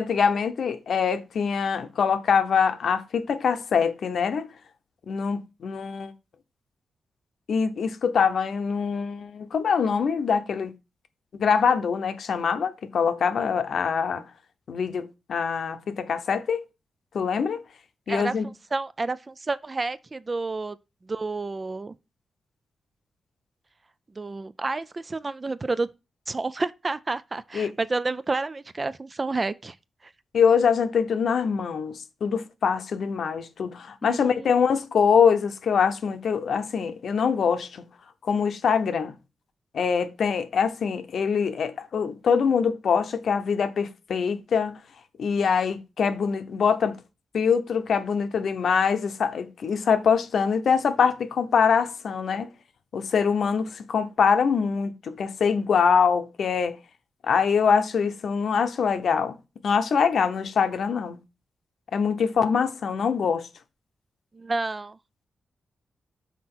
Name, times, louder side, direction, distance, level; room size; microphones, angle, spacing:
voice 1, 0.0-4.5 5.1-6.1 7.5-10.7 11.3-14.2 14.7-16.6 17.1-17.6 18.1-18.5 27.5-27.7 30.3-37.8 38.2-39.1 39.7-44.8 45.2-47.0 47.3-52.5 52.9-56.8 57.2-59.3 59.6-61.2 61.9-63.5, left 6 dB, 65° left, 0.8 m, -24 dB
voice 2, 18.1-20.8 21.1-21.9 24.2-25.9 26.3-29.7 34.0-34.8 64.3-65.0, right 3 dB, 25° right, 0.3 m, -30 dB
5.8 x 4.2 x 6.1 m
wide cardioid pair, 130°, 0 cm